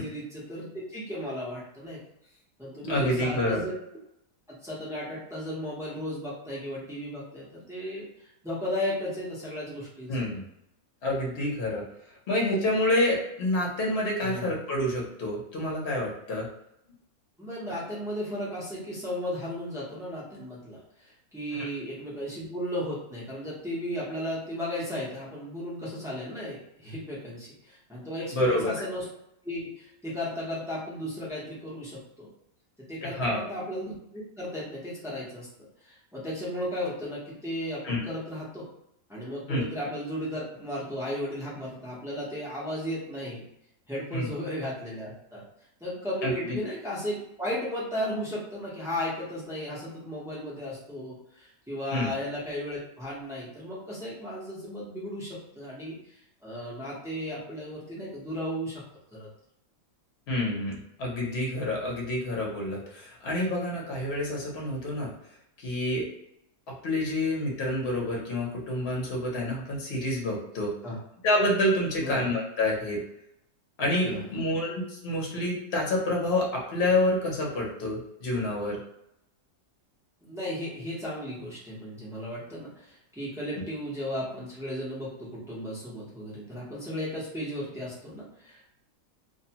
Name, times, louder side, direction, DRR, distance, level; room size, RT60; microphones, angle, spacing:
voice 1, 0.0-2.0 2.6-3.8 4.5-10.2 14.2-14.5 17.4-29.1 29.4-32.3 32.9-35.5 35.8-38.7 39.1-43.5 43.9-45.4 45.8-58.8 59.1-59.3 70.8-70.9 72.0-72.2 74.0-74.4 80.2-88.8, equal, 5° right, -8 dB, 0.4 m, -35 dB
voice 2, 2.9-3.6 10.1-10.4 11.0-11.8 12.3-16.5 21.5-21.7 28.3-28.7 33.0-33.4 37.8-38.0 39.5-39.6 44.1-44.3 46.2-46.6 51.9-52.1 60.3-65.1 65.6-66.1 66.8-70.7 71.2-73.0 73.8-78.8, left 1 dB, 50° left, -2 dB, 0.9 m, -28 dB
2.7 x 2.2 x 2.8 m, 0.80 s
omnidirectional pair, 1.6 m